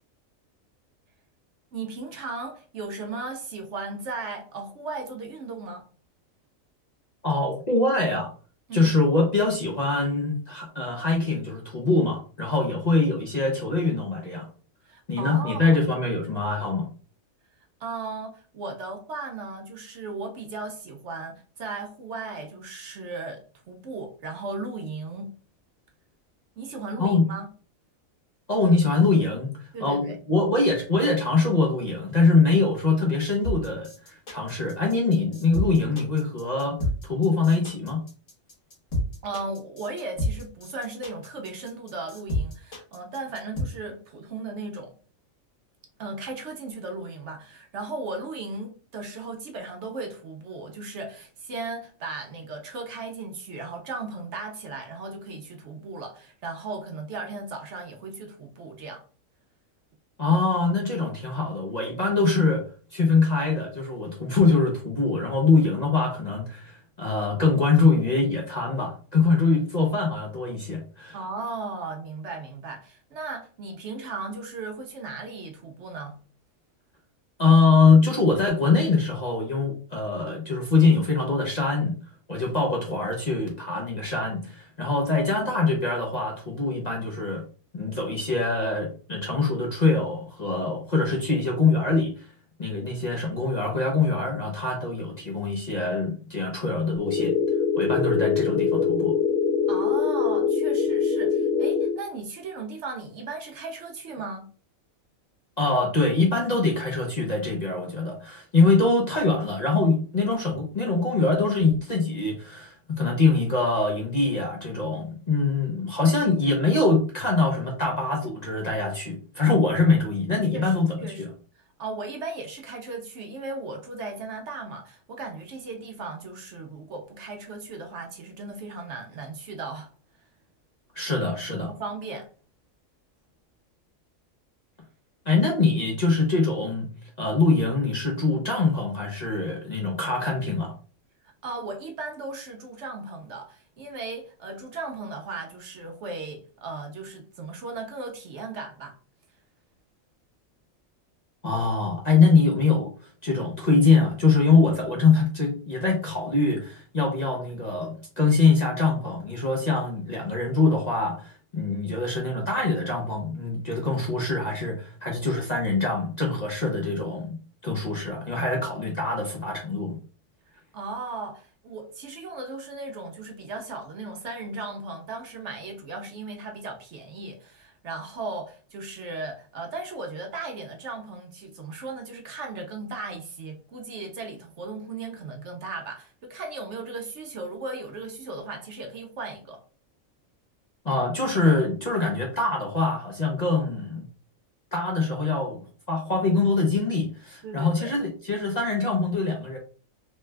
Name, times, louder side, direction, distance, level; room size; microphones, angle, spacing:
voice 1, 1.7-5.9 8.7-9.0 14.8-15.8 17.8-25.3 26.6-27.5 29.7-30.2 39.2-44.9 46.0-59.0 71.1-76.2 99.7-104.5 120.5-121.2 121.5-129.9 131.1-131.3 131.5-132.3 141.4-149.0 170.5-189.6 197.4-198.0, right 3 dB, 65° right, 0.8 m, -36 dB
voice 2, 7.2-8.3 8.7-14.5 15.1-16.9 27.0-27.3 28.5-29.5 29.8-36.8 37.0-38.0 60.2-62.6 62.9-71.2 77.4-82.0 82.3-87.4 87.7-92.3 92.6-97.3 97.8-99.1 105.6-121.3 130.9-131.7 135.3-136.9 137.2-140.7 151.4-170.0 190.8-194.0 194.7-199.6, left 3 dB, 40° left, 0.6 m, -23 dB
sound 1, 33.4-43.6, equal, 65° left, 1.6 m, -29 dB
sound 2, 97.0-101.9, left 6 dB, 80° left, 1.0 m, -23 dB
3.2 x 2.3 x 3.2 m
omnidirectional pair, 1.4 m